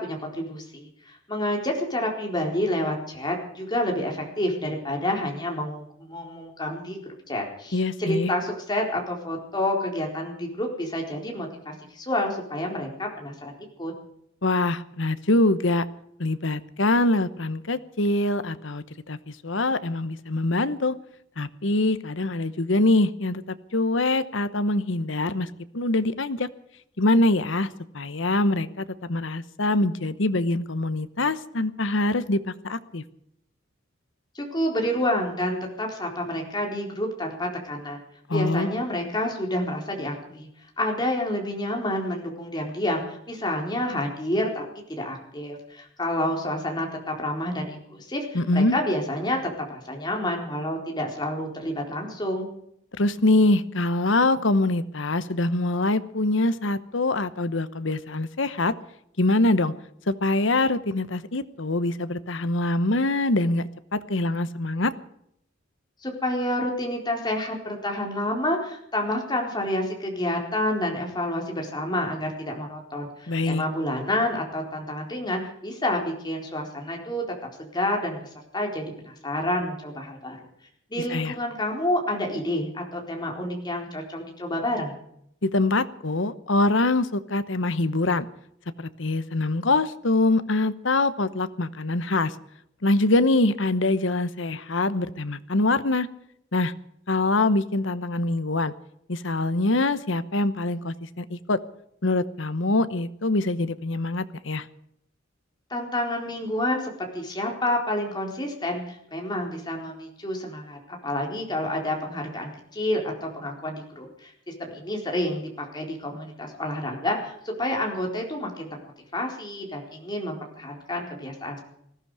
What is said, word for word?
punya kontribusi. Mengajak secara pribadi lewat chat juga lebih efektif daripada hanya mengumumkan di grup chat. Iya sih. Cerita sukses atau foto kegiatan di grup bisa jadi motivasi visual supaya mereka penasaran ikut. Wah, benar juga. Melibatkan lewat peran kecil atau cerita visual emang bisa membantu. Tapi kadang ada juga nih yang tetap cuek atau menghindar meskipun udah diajak. Gimana ya supaya mereka tetap merasa menjadi bagian komunitas tanpa harus dipaksa aktif? Cukup beri ruang dan tetap sapa mereka di grup tanpa tekanan. Oh, Biasanya mereka sudah merasa diakui. Ada yang lebih nyaman mendukung diam-diam, misalnya hadir tapi tidak aktif. Kalau suasana tetap ramah dan inklusif, mereka mm-mm. biasanya tetap rasa nyaman walau tidak selalu terlibat langsung. Terus nih, kalau komunitas sudah mulai punya satu atau dua kebiasaan sehat, gimana dong supaya rutinitas itu bisa bertahan lama dan nggak cepat kehilangan semangat? Supaya rutinitas sehat bertahan lama, tambahkan variasi kegiatan dan evaluasi bersama agar tidak monoton. Tema Baik, bulanan atau tantangan ringan bisa bikin suasana itu tetap segar dan peserta jadi penasaran mencoba hal baru. Di bisa ya. lingkungan kamu ada ide atau tema unik yang cocok dicoba bareng? Di tempatku, orang suka tema hiburan seperti senam kostum atau potluck makanan khas. Pernah juga nih ada jalan sehat bertemakan warna. Nah, kalau bikin tantangan mingguan, misalnya siapa yang paling konsisten ikut, menurut kamu itu bisa jadi penyemangat gak ya? Tantangan mingguan seperti siapa paling konsisten memang bisa memicu semangat, apalagi kalau ada penghargaan kecil atau pengakuan di grup. Sistem ini sering dipakai di komunitas olahraga supaya anggota itu makin termotivasi dan ingin mempertahankan kebiasaan.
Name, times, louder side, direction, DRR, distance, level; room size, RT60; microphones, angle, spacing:
voice 1, 0.0-13.5 13.8-13.9 34.3-38.0 38.3-40.5 40.8-44.6 44.9-49.4 49.7-52.5 66.0-77.2 77.6-78.2 78.5-80.5 80.9-84.9 105.7-114.3 114.6-121.6, left 1 dB, 20° left, 1 dB, 4.2 m, -29 dB
voice 2, 7.7-8.3 14.4-15.8 16.2-21.0 21.4-26.5 27.0-27.7 27.9-33.0 38.3-38.7 48.3-48.8 53.0-58.7 59.2-59.7 60.1-64.9 73.3-73.6 81.1-81.3 85.4-88.2 88.8-92.3 92.8-96.1 96.5-96.7 97.1-98.7 99.1-101.6 102.0-104.6, left 2 dB, 65° left, 13 dB, 1.0 m, -24 dB
20.0 x 14.5 x 4.9 m, 0.72 s
head